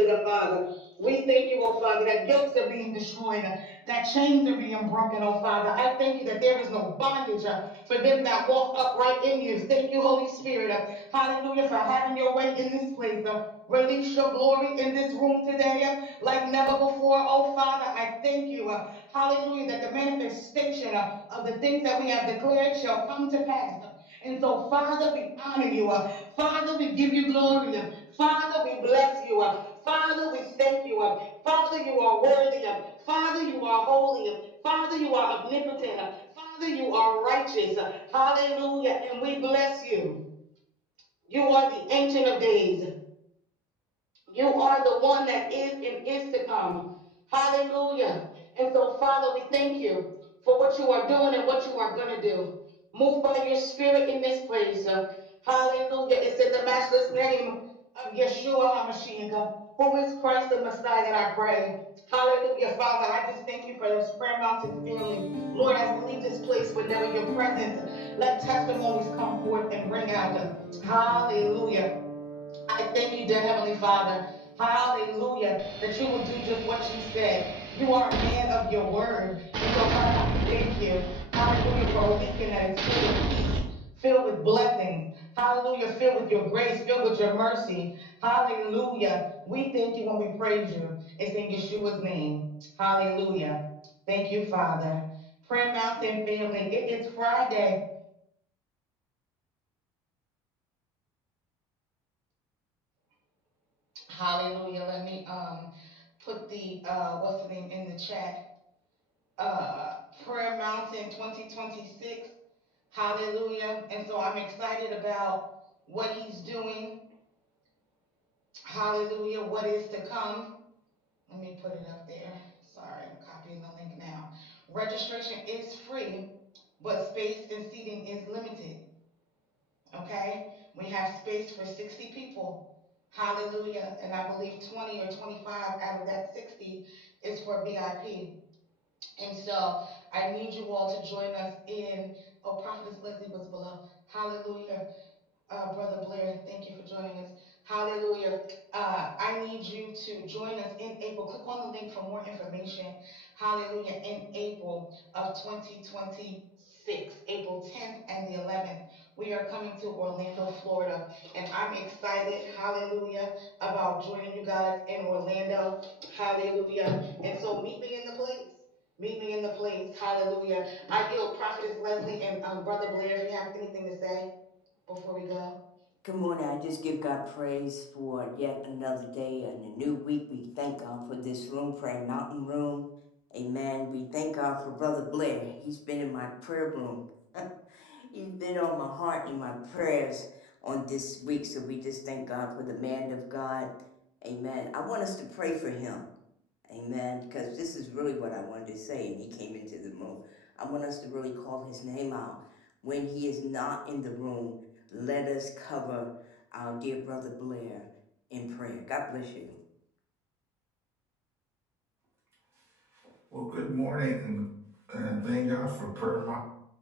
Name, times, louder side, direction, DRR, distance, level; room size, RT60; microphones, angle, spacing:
voice 1, 0.0-7.6 7.9-13.4 13.7-21.0 21.3-32.8 33.0-34.3 34.6-36.0 36.3-40.2 41.3-42.9 44.3-46.8 47.3-48.2 48.5-50.0 50.4-52.5 52.9-55.0 55.4-57.5 57.9-59.4 59.8-61.7 62.1-65.2 65.5-70.5 70.8-71.9 72.7-75.5 75.8-77.4 77.7-81.0 81.3-83.6 84.0-85.0 85.4-89.2 89.4-90.9 91.2-92.4 92.8-93.6 94.1-95.0 95.5-97.8 104.1-108.3 109.4-112.2 112.9-115.3 115.9-116.9 118.6-120.4 121.3-122.4 122.7-126.2 126.8-128.7 129.9-130.4 130.7-132.5 133.1-136.2 136.6-138.3 139.2-142.1 142.4-143.7 144.1-144.8 145.5-147.2 147.7-148.3 148.7-156.3 156.8-157.0 157.3-168.4 169.0-174.2 174.9-175.5, right 1 dB, 75° right, -2 dB, 1.0 m, -28 dB
sound 1, 64.6-75.2, equal, 35° left, 0.7 m, -38 dB
sound 2, 75.6-79.2 79.5-83.6, right 3 dB, 50° right, 0.4 m, -30 dB
voice 2, 176.0-182.8 183.3-187.0 187.3-193.7 194.2-196.0 196.7-202.4 202.8-204.5 204.9-207.9 208.3-209.6, left 5 dB, 85° left, 3 dB, 0.5 m, -35 dB
voice 3, 212.9-214.4 214.9-216.4, equal, 25° right, -4 dB, 0.8 m, -32 dB
2.4 x 2.1 x 2.7 m, 0.73 s
cardioid pair, 165°, 10 cm